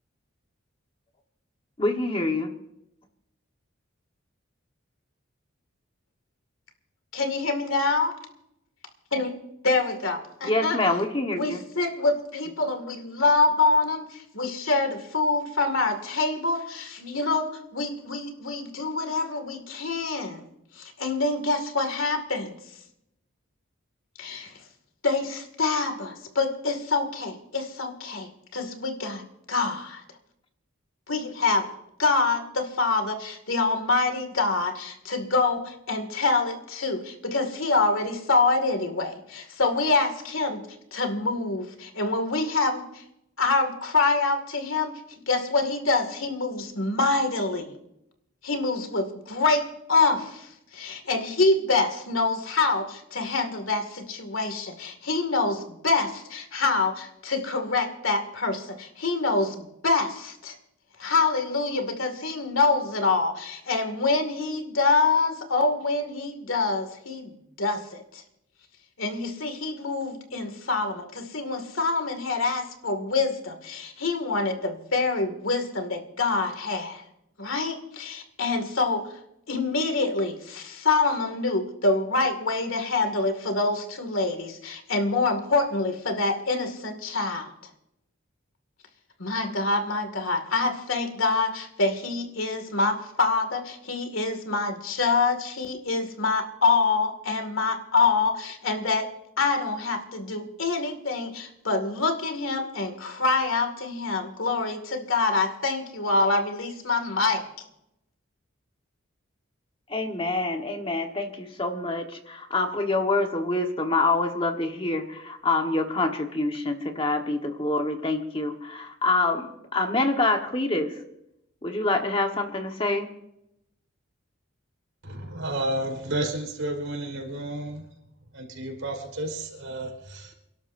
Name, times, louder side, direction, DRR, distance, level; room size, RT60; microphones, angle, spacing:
voice 1, 1.8-2.5 10.4-11.6 109.9-121.0 121.6-123.1, left 2 dB, 25° left, 4 dB, 1.4 m, -26 dB
voice 2, 7.1-8.2 9.1-9.3 9.6-10.8 11.3-14.0 14.3-20.4 20.7-22.6 24.2-24.5 25.0-30.0 31.1-31.7 32.0-40.6 40.9-43.0 43.4-44.9 45.3-47.7 48.4-60.6 61.0-68.2 69.0-77.0 77.4-79.0 79.5-87.5 89.2-99.1 99.4-107.4, left 3 dB, 80° left, 6 dB, 2.3 m, -26 dB
voice 3, 125.0-127.8 128.3-130.4, right 1 dB, 80° right, 2 dB, 4.4 m, -31 dB
29.0 x 12.0 x 2.7 m, 0.82 s
head